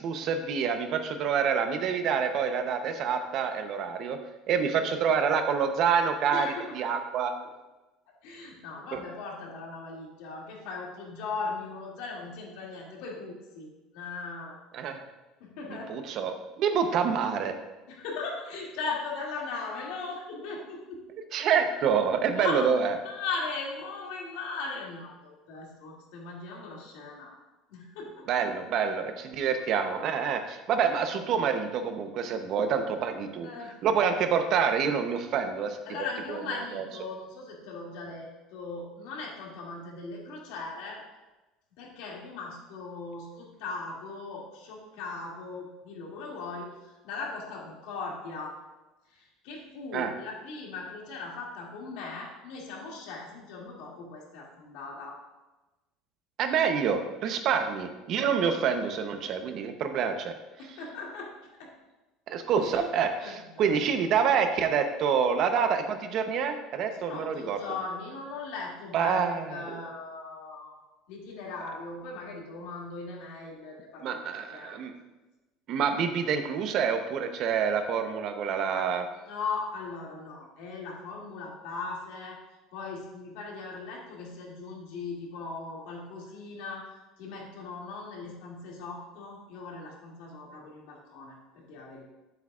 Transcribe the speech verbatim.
bus e via, mi faccio trovare là, mi devi dare poi la data esatta e l'orario e mi faccio trovare là con lo zaino carico di acqua. No, vabbè, portatela una valigia. Che fai otto giorni con lo zaino? Non c'entra niente. Poi puzzi. No. Eh, non puzzo, mi butta a mare. Certo, dalla nave, no? Certo, è bello Uomo in dov'è. mare, uomo in mare. No, vabbè, sto, sto immaginando la scena. Bello, bello, e ci divertiamo. Eh, eh. Vabbè, ma su tuo marito comunque, se vuoi, tanto paghi tu. Eh. Lo puoi anche portare, io non mi offendo, eh, se ti Allora, porti mio pure il marito, motocross. non so se te l'ho già detto, non è tanto amante delle crociere perché è rimasto scottato, scioccato, dillo come vuoi, dalla Costa Concordia, che fu Eh, la prima crociera fatta con me. Noi siamo scesi, il giorno dopo questa è affondata. è meglio, risparmi. Io non mi offendo se non c'è, quindi che problema c'è? Eh, scusa, eh. Quindi Civitavecchia ha detto la data, e quanti giorni è? Ha detto, non Sono me lo otto ricordo. giorni, non ho letto bene il, Eh, l'itinerario, poi magari te lo mando in email, ne ma, parliamo insieme. ehm, ma bibite incluse oppure c'è la formula quella là? No, allora no, è la formula base, poi s- mi pare di aver letto che se aggiungi tipo qualcosina ti mettono non nelle stanze sotto, io vorrei la stanza sopra con il balcone, per dire la verità.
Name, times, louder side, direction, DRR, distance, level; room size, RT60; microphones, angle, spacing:
voice 1, 0.0-4.2 4.5-7.3 8.9-9.0 14.7-15.0 15.7-17.6 21.3-22.9 28.3-33.5 33.8-35.8 36.7-36.8 49.9-50.1 56.4-60.3 62.3-67.6 68.9-69.8 74.0-74.9 75.7-79.0, right 6 dB, 45° right, 7 dB, 0.8 m, -27 dB
voice 2, 6.3-6.8 8.2-14.6 15.4-16.0 17.9-21.0 22.3-22.7 23.0-27.3 27.7-28.3 29.5-29.6 33.4-33.8 35.9-41.0 41.8-48.5 49.1-55.2 60.6-61.3 61.6-61.7 62.6-62.9 63.2-63.8 66.9-70.8 71.1-74.2 74.5-74.7 78.6-78.9 79.2-82.4 82.7-92.0, left 4 dB, 75° left, -2 dB, 2.4 m, -39 dB
10.5 x 7.9 x 2.4 m, 1.1 s
cardioid pair, 150°, 0 cm